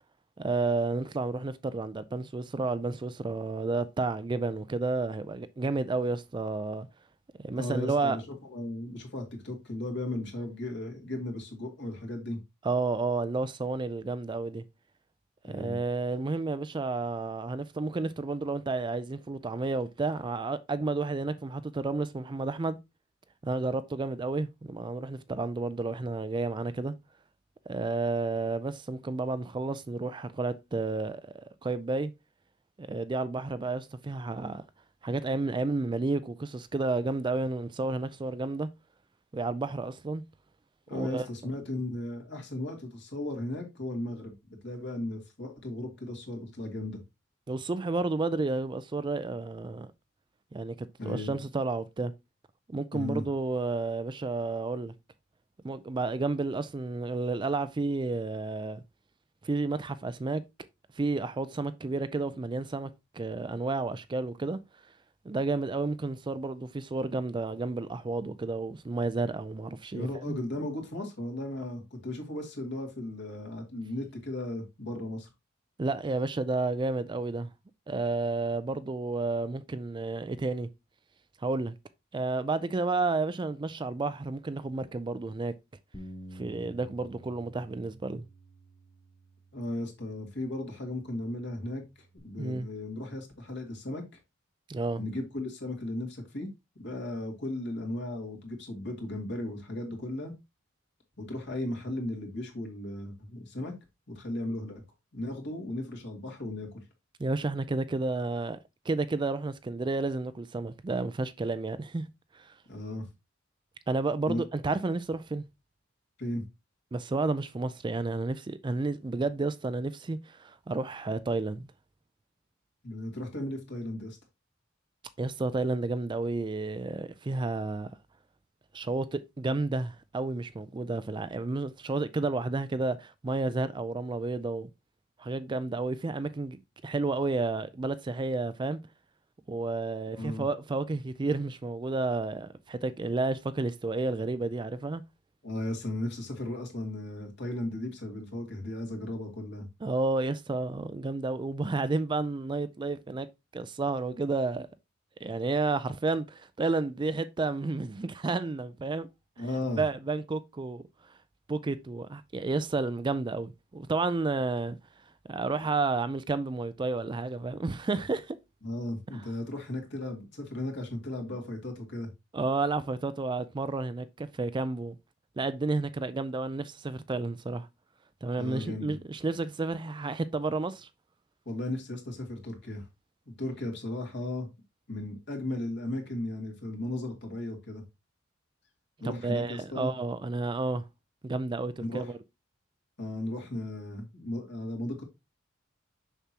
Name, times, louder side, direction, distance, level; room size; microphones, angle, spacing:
voice 1, 0.4-6.9 7.4-8.2 12.6-14.6 15.5-22.8 23.4-26.9 27.7-32.1 32.8-34.6 35.0-38.7 39.3-40.2 40.9-41.3 47.5-49.9 50.5-52.1 52.7-54.9 55.6-58.8 59.4-60.4 61.0-64.6 65.3-70.4 75.8-77.5 77.9-80.7 81.4-81.7 82.1-85.5 86.3-88.2 92.4-92.7 94.7-95.0 107.2-108.6 108.9-112.1 112.3-112.5 113.9-115.4 116.9-121.7 125.2-128.0 128.7-134.7 135.2-138.8 139.5-145.0 149.8-153.3 153.5-154.7 155.2-159.1 159.8-161.1 161.5-164.8 165.3-168.4 172.3-174.9 175.4-177.7 178.2-180.9 189.0-190.8 191.2-192.1, right 3 dB, 25° right, 0.4 m, -31 dB
voice 2, 7.5-8.2 8.5-12.4 15.4-15.8 40.9-44.3 44.6-47.0 51.0-51.3 52.9-53.2 69.9-75.3 89.5-91.8 92.2-94.0 95.0-96.5 96.8-100.3 101.2-103.7 104.1-104.8 105.1-106.7 112.7-113.1 114.3-114.4 116.2-116.4 122.8-124.2 140.2-140.4 145.4-149.7 159.4-159.8 168.6-172.1 178.4-179.0 181.5-182.8 183.4-184.5 184.9-187.8 189.0-189.9 191.8-192.1 193.0-195.0, left 1 dB, 60° left, 2.4 m, -36 dB
Bass guitar, 85.9-92.2, right 1 dB, 20° left, 1.0 m, -51 dB
6.7 x 6.1 x 2.8 m
head